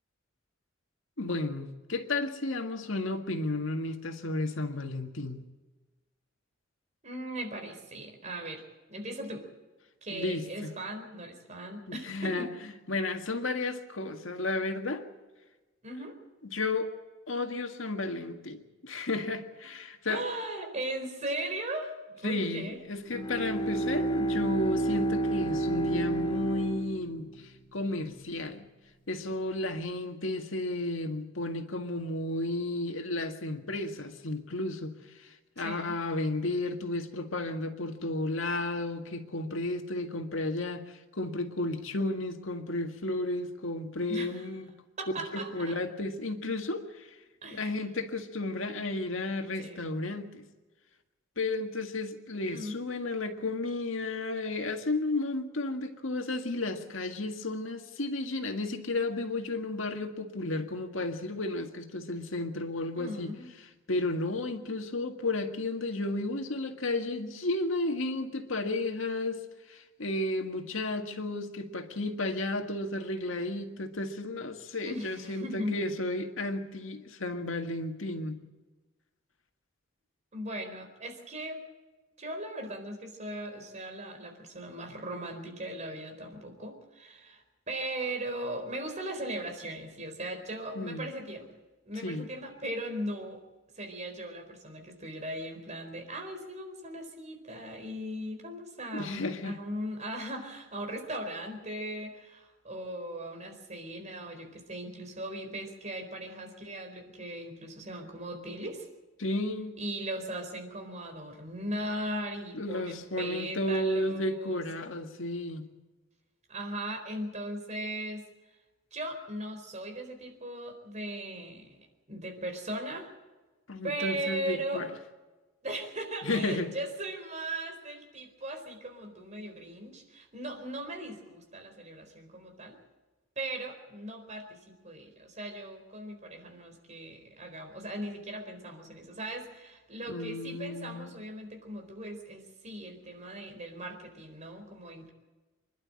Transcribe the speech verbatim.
Bueno, ¿qué tal si damos una opinión honesta sobre San Valentín? Mm, Me parece. A ver, empieza tú. ¿Que Listo. eres fan? ¿No eres fan? Bueno, son varias cosas, la verdad. Ujú. Yo odio San Valentín. O sea, ¿En serio? ¿Por sí, qué? es que para empezar, yo siento que es un día muy comercial. Eso la gente se pone como muy, las empresas incluso, Sí. a, a vender, tú ves propaganda por todo lado, que compré esto, que compré allá, compré colchones, compré flores, compré mm, co- chocolates, incluso la gente acostumbra a ir a Sí. restaurantes, pero entonces le Mm. suben a la comida, eh, hacen un montón de cosas y las calles son así de llenas, ni siquiera vivo yo en un barrio popular como para decir, bueno, es que esto es el centro o algo así. Mm. Pero no, incluso por aquí donde yo vivo, eso la calle llena de gente, parejas, eh, muchachos, que pa' aquí, pa' allá, todos arregladitos. Entonces, no sé, yo siento que soy anti San Valentín. Bueno, es que yo la verdad no es que sea, sea la, la persona más romántica de la vida tampoco, pero me gustan las celebraciones, sí, o sea, yo me Mm, parece tierno, me parece sí, tierna, pero no sería yo la persona que estuviera ahí en plan de, ay, sí, vamos a una cita y vamos a, a un, a, a un restaurante o a una cena o yo qué sé, incluso vi- ves que hay parejas que, que incluso se van como a hoteles sí, y los hacen como adornar y los ponen ponen todos pétalos. decorados, sí. Ajá, entonces yo no soy de ese tipo de, de persona, Entonces, ¿de cuál? pero yo soy más del tipo así como tú, medio Grinch. No, no me disgusta la celebración como tal, pero no participo de ella. O sea, yo con mi pareja no es que hagamos, o sea, ni siquiera pensamos en eso, ¿sabes? Lo que sí pensamos, Mm, obviamente, como tú, es, es sí el tema de, del marketing, ¿no? Como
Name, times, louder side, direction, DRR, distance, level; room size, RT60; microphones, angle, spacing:
voice 1, 1.2-5.4 10.1-10.7 11.9-12.5 12.9-15.0 16.5-16.9 17.3-20.2 22.2-28.7 29.1-44.7 45.3-47.2 47.6-50.4 51.4-63.3 63.9-69.4 69.7-78.4 90.8-91.1 92.0-92.3 98.9-99.6 109.2-109.8 112.5-115.7 123.7-124.9 126.2-126.7 140.1-141.2, left 2 dB, 80° left, 6 dB, 1.9 m, -33 dB
voice 2, 7.0-8.6 8.9-9.5 10.0-12.5 15.8-16.2 20.0-21.9 22.2-22.8 35.6-36.0 44.1-44.5 45.0-45.7 47.4-47.7 49.6-49.9 52.5-52.8 63.0-63.5 74.8-75.9 80.3-81.6 82.2-91.6 91.9-93.4 93.7-108.9 109.8-114.6 116.5-118.3 118.9-121.8 122.1-123.1 123.8-124.8 125.6-132.8 133.4-145.1, right 1 dB, 35° right, 4 dB, 4.3 m, -38 dB
Bowed string instrument, 23.1-27.7, right 2 dB, 25° left, 1.7 m, -30 dB
26.0 x 11.5 x 8.8 m, 1.2 s
head